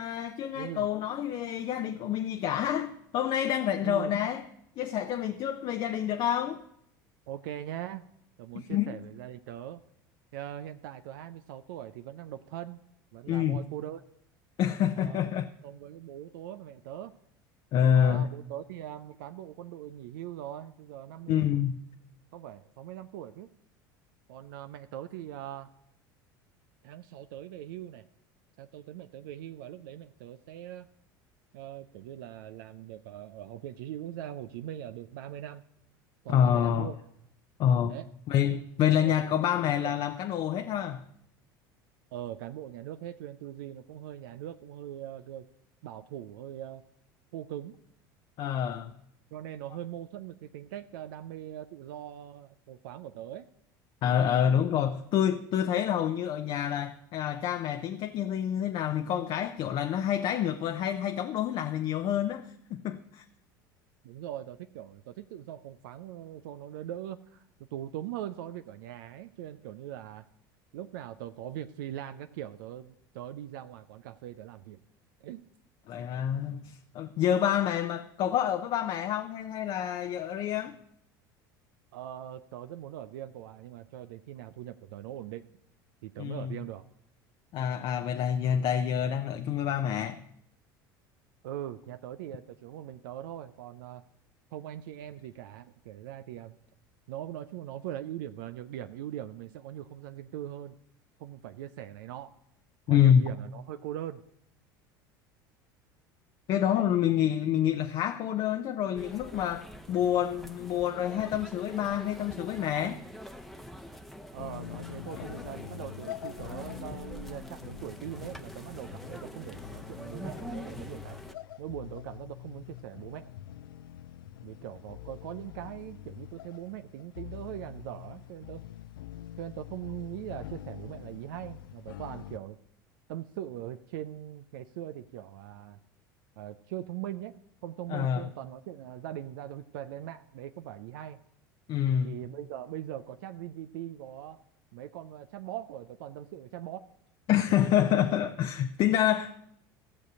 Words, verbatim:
À, chưa nghe cậu nói về gia đình của mình gì cả. Hôm nay đang rảnh rỗi này, chia sẻ cho mình chút về gia đình được không? Ok nhá, tớ muốn chia sẻ về gia đình tớ. Thì, ờ, hiện tại tớ hai mươi sáu tuổi thì vẫn đang độc thân, vẫn Ừ. là mọi cô đơn. Ờ, sống với bố tớ và mẹ tớ. Ờ, À, bố tớ thì là một cán bộ quân đội nghỉ hưu rồi, bây giờ năm ừ. mươi không phải sáu mươi lăm tuổi chứ. Còn ờ, mẹ tớ thì ờ, tháng sáu tới về hưu này. Tháng sáu tới mẹ tớ về hưu và lúc đấy mẹ tớ sẽ ờ, kiểu như là làm được ở, ở Học viện Chính trị Quốc gia Hồ Chí Minh là được ba mươi năm, Ờ, tròn ba mươi năm luôn. ờ. Đấy. Vậy vậy là nhà có ba mẹ là làm cán bộ hết ha? Ờ, cán bộ nhà nước hết cho nên tư duy nó cũng hơi nhà nước, cũng hơi ờ, hơi bảo thủ, hơi ờ, khô cứng, Ờ, cho nên nó hơi mâu thuẫn với cái tính cách ờ, đam mê ờ, tự do phóng khoáng của tớ ấy. ờ, ờ, đúng rồi. Tôi tôi thấy là hầu như ở nhà là à, cha mẹ tính cách như thế, như thế nào thì con cái kiểu là nó hay trái ngược và hay hay chống đối lại là nhiều hơn đó. Đúng rồi, tớ thích kiểu tớ thích tự do phóng khoáng ờ, cho nó đỡ đỡ tù túm hơn so với việc ở nhà ấy, cho nên kiểu như là lúc nào tớ có việc freelance các kiểu tớ tớ đi ra ngoài quán cà phê tớ làm việc. Vậy à, ờ, giờ ba mẹ mà cậu có ở với ba mẹ không hay hay là giờ ở riêng? Ờ, tớ rất muốn ở riêng cậu ạ, nhưng mà cho đến khi nào thu nhập của tớ nó ổn định thì tớ Ừ. mới ở riêng được. À, à vậy là giờ tại giờ đang ở chung với ba mẹ. Ừ, nhà tớ thì tớ chỉ có một mình tớ thôi, còn ờ, không anh chị em gì cả. Kể ra thì ờ, nó nói chung là nó vừa là ưu điểm vừa là nhược điểm. Ưu điểm là mình sẽ có nhiều không gian riêng tư hơn, không phải chia sẻ này nọ. Ừ. Còn nhược điểm là nó hơi cô đơn. Cái đó là mình nghĩ mình nghĩ là khá cô đơn chứ, rồi những lúc mà buồn buồn rồi hay tâm sự với ba hay tâm sự với mẹ. Ờ, nói thế thôi thì đây bắt đầu từ khi tớ đang chạm đến tuổi teen ấy, là tớ bắt đầu cảm thấy là không thể nói chuyện với bố mẹ. Cái chuyện này nỗi buồn tớ cảm giác tớ không muốn chia sẻ với bố mẹ, vì kiểu có, có có những cái kiểu như tôi thấy bố mẹ tính tính tớ hơi gàn dở ấy, cho nên tớ cho nên tớ không nghĩ là chia sẻ với bố mẹ là ý hay, mà tớ toàn kiểu tâm sự ở trên. Ngày xưa thì kiểu à, à, chưa thông minh ấy, không thông minh cho nên À, toàn nói chuyện à, gia đình ra rồi tuẹt lên mạng, đấy không phải ý hay. ừ. Thì bây giờ bây giờ có chat giê pê tê, có mấy con chatbot rồi, tớ toàn tâm sự với chatbot. tính ra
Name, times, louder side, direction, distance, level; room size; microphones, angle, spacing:
voice 1, 0.0-4.4 4.8-6.6 8.5-8.9 13.3-13.6 14.6-15.5 17.7-18.3 21.3-21.8 36.3-36.9 37.6-38.0 38.3-41.0 48.4-48.9 54.0-63.2 75.9-80.8 86.2-86.6 87.5-90.2 102.9-103.3 106.5-113.0 137.9-138.3 141.7-142.2 147.3-149.4, left 9 dB, 50° left, 0.7 m, -27 dB
voice 2, 0.5-0.9 3.8-4.1 7.3-8.0 8.4-9.8 10.3-12.8 13.1-14.0 15.0-15.2 15.6-17.1 17.9-21.4 22.3-23.5 24.3-25.7 26.8-28.0 28.6-30.9 31.5-35.6 36.2-37.0 37.9-38.1 38.8-39.4 39.8-40.0 42.1-45.5 45.8-46.8 47.3-47.7 49.3-53.5 64.0-67.4 67.7-70.2 70.7-74.8 75.2-75.4 81.9-85.4 86.0-86.8 91.4-94.0 94.5-96.5 97.1-100.7 101.2-102.3 102.9-104.2 106.7-106.9 114.3-121.2 121.6-123.3 124.4-128.6 129.4-132.6 133.1-135.8 136.4-137.3 137.6-141.2 142.0-144.4 144.7-146.8, right 12 dB, 70° right, 0.5 m, -41 dB
sound 1, 108.9-121.3, equal, ahead, 0.9 m, -45 dB
sound 2, 114.4-132.4, left 13 dB, 80° left, 0.4 m, -45 dB
15.5 x 6.6 x 6.1 m
hypercardioid pair, 80°, 11 cm